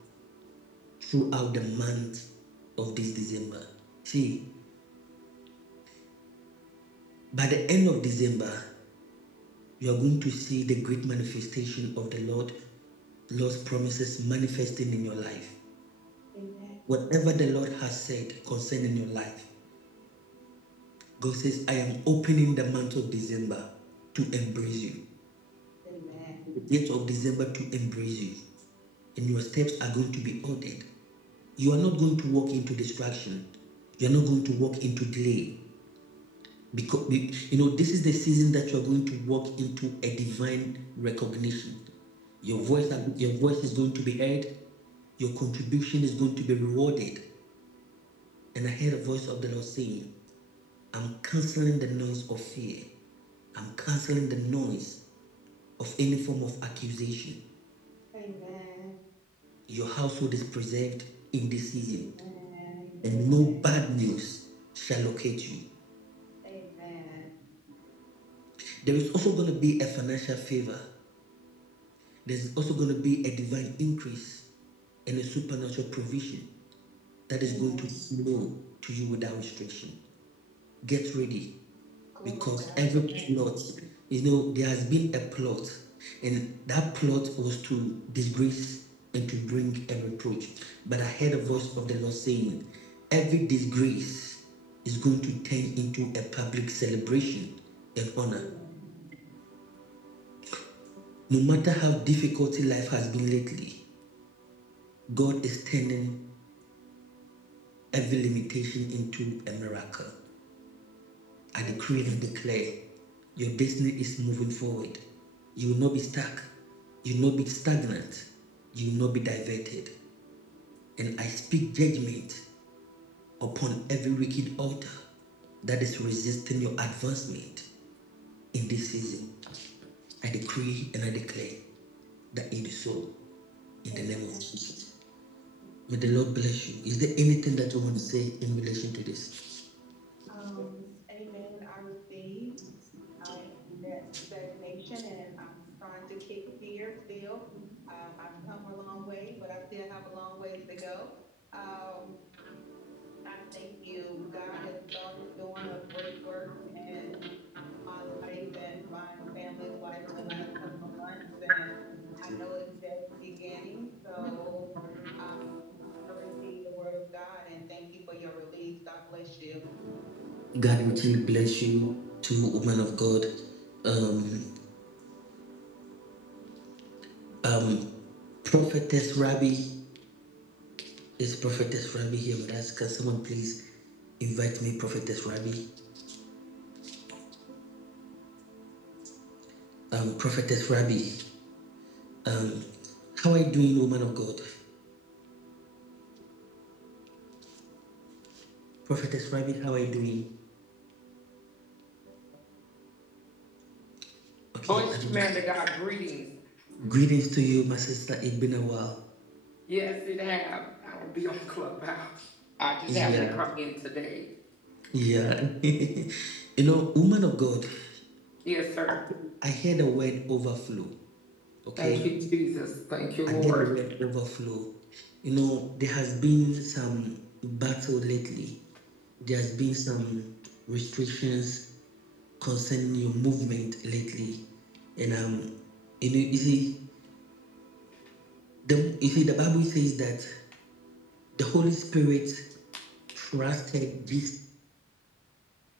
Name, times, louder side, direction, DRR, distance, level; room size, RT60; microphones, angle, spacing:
voice 1, 1.1-2.1 2.9-3.4 4.1-4.3 7.3-8.6 9.8-12.4 13.3-15.3 16.9-18.2 18.5-19.2 21.2-23.6 24.2-24.9 26.7-27.5 27.7-28.3 29.2-30.6 31.6-33.4 34.0-35.4 36.7-39.0 39.3-39.9 40.2-40.7 41.0-41.6 42.4-44.4 45.2-47.1 48.6-50.0 50.9-52.2 52.6-52.7 53.9-54.8 56.0-56.5 56.8-57.2 59.7-60.9 61.3-62.0 63.0-64.2 64.8-65.3 68.9-70.7 72.3-74.1 75.1-75.2 75.5-75.7 76.0-76.2 77.3-77.7 78.1-78.5 78.9-79.4 80.9-81.4 82.5-83.0 83.3-83.5 84.1-85.0 85.4-85.6 86.2-86.4 86.7-88.6 89.1-90.4 90.9-92.6 93.1-94.1 94.9-95.2 95.5-96.1 96.4-97.4 98.0-98.4 101.3-103.4 105.1-106.1 107.9-109.8 111.5-112.6 113.4-114.9 115.6-116.3 117.1-118.0 118.8-119.8 121.0-122.2 123.6-124.7 125.6-127.4 128.5-129.2 130.5-131.5 132.5-133.0 134.0-134.3 135.9-138.8 139.2-139.3 162.3-162.4 164.2-164.3 165.4-165.5 170.5-171.9 172.2-173.2 173.8-174.4 177.4-177.8 178.5-178.6 178.9-179.6 181.2-183.5 184.2-185.6 189.9-191.1 192.3-192.6 193.2-194.3 198.9-200.2 204.7-205.3 206.9-208.9 212.9-213.3 214.9-217.6 219.4-220.8 221.8-222.0 223.3-224.6 225.2-227.1 227.6-228.5 229.3-230.2 230.7-231.5 232.4-234.3 235.0-235.4 236.0-236.7 238.7-240.1 241.4-242.2 243.2-244.3, right 2 dB, 60° right, 6 dB, 0.7 m, -28 dB
voice 2, 16.3-16.8 25.8-26.5 42.6-43.4 58.1-59.0 62.0-63.7 66.4-67.4 77.4-78.0 82.1-83.5 98.3-98.9 111.6-111.8 133.9-134.4 140.3-142.5 143.2-143.5 143.8-144.0 144.3-147.4 147.9-151.1 151.5-152.1 153.2-157.3 157.9-161.7 162.2-164.7 165.2-165.4 166.1-169.6, right 1 dB, 15° right, -3 dB, 2.1 m, -44 dB
voice 3, 204.7-206.3 209.7-212.3 212.6-214.3 218.4-219.0 221.8-223.6, equal, 5° left, -1 dB, 1.5 m, -31 dB
12.0 x 4.4 x 5.8 m, 0.81 s
head